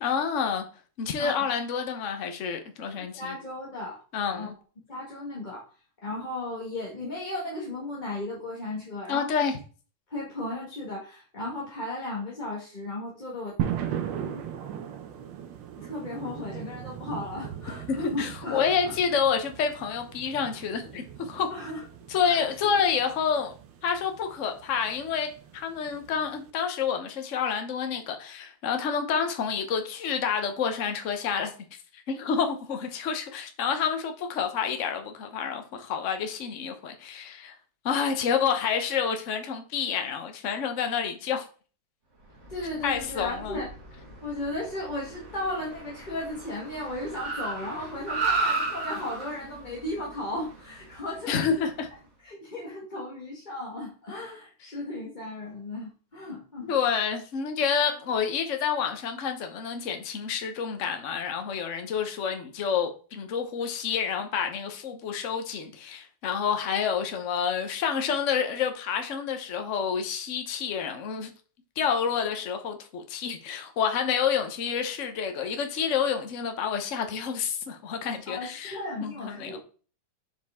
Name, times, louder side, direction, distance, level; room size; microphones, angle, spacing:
voice 1, 0.0-0.6 1.0-3.3 4.1-4.5 9.1-9.6 17.9-21.5 22.1-23.5 23.8-25.3 25.5-37.5 37.8-41.5 42.8-43.6 51.3-51.9 56.7-71.3 71.8-79.6, left 7 dB, 50° left, 1.1 m, -28 dB
voice 2, 1.2-1.5 3.0-4.0 4.3-4.5 4.9-5.7 6.0-9.4 10.1-13.5 15.8-19.0 21.5-21.8 22.2-22.7 42.5-43.7 44.2-51.6 52.2-56.7 78.3-79.6, left 2 dB, 25° left, 1.5 m, -35 dB
sound 1, 13.6-26.5, right 9 dB, 85° right, 1.6 m, -38 dB
Car, 42.3-51.8, right 3 dB, 40° right, 2.2 m, -35 dB
7.5 x 4.8 x 3.6 m
omnidirectional pair, 2.0 m